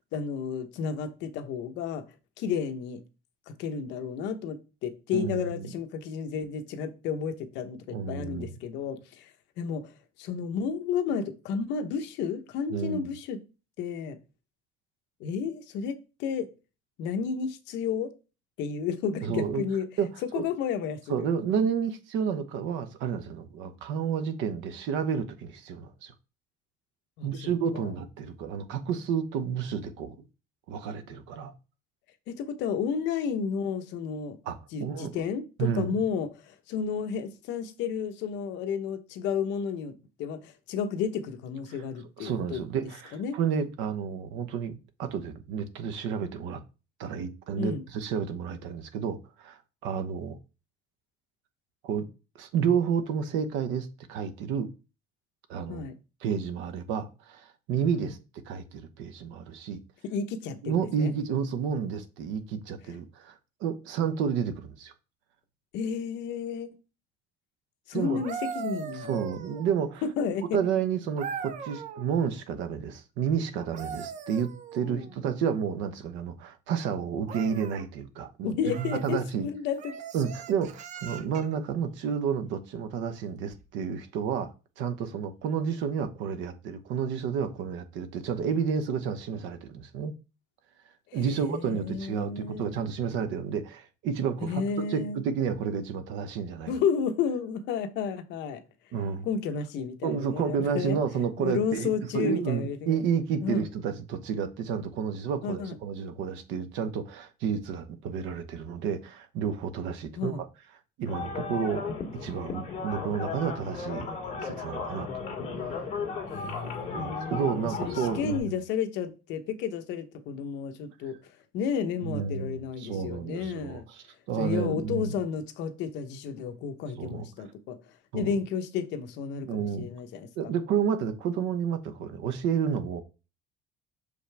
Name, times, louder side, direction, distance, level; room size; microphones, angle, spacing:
voice 1, 0.1-2.0 2.4-3.0 3.5-9.9 10.2-13.4 13.8-14.2 15.2-16.5 17.0-18.1 18.6-19.9 20.3-21.3 27.2-27.9 32.3-34.4 34.7-39.9 40.2-42.6 43.1-43.4 47.6-47.8 55.7-55.9 58.0-58.1 60.0-61.1 65.7-66.7 67.9-69.1 70.0-70.6 74.8-75.0 78.4-79.9 91.1-92.8 94.4-95.2 96.7-98.6 99.2-101.0 101.4-103.0 103.4-103.7 105.4-105.8 110.2-110.4 116.3-121.2 121.5-123.9 124.4-127.8 128.1-130.5, left 6 dB, 65° left, 0.9 m, -32 dB
voice 2, 5.1-5.7 7.9-8.5 12.7-13.1 19.2-19.6 20.0-20.1 20.3-20.4 21.1-26.1 27.2-30.2 30.7-31.5 34.5-35.2 35.6-35.9 41.7-41.8 42.2-46.6 47.0-49.6 49.8-50.4 51.8-52.1 52.3-54.7 55.5-55.8 56.2-58.2 58.5-59.8 60.6-64.9 67.9-68.2 69.1-70.0 70.5-79.5 80.1-84.5 84.8-90.1 91.1-94.6 94.9-96.7 98.9-99.3 100.0-101.9 102.1-110.4 111.0-111.8 112.1-114.1 114.4-115.1 115.6-115.8 116.6-118.6 122.0-125.1 127.0-127.3 128.1-128.3 129.5-129.9 130.4-133.0, right 7 dB, 75° right, 1.0 m, -30 dB
sound 1, 68.0-70.0 71.2-72.1 73.5-75.2 77.2-77.9 78.7-79.1 79.8-81.6 83.4-83.6, right 7 dB, 40° right, 0.6 m, -39 dB
sound 2, 111.1-118.4, left 4 dB, 35° left, 1.9 m, -35 dB
6.5 x 5.1 x 3.4 m
cardioid pair, 170°, 19 cm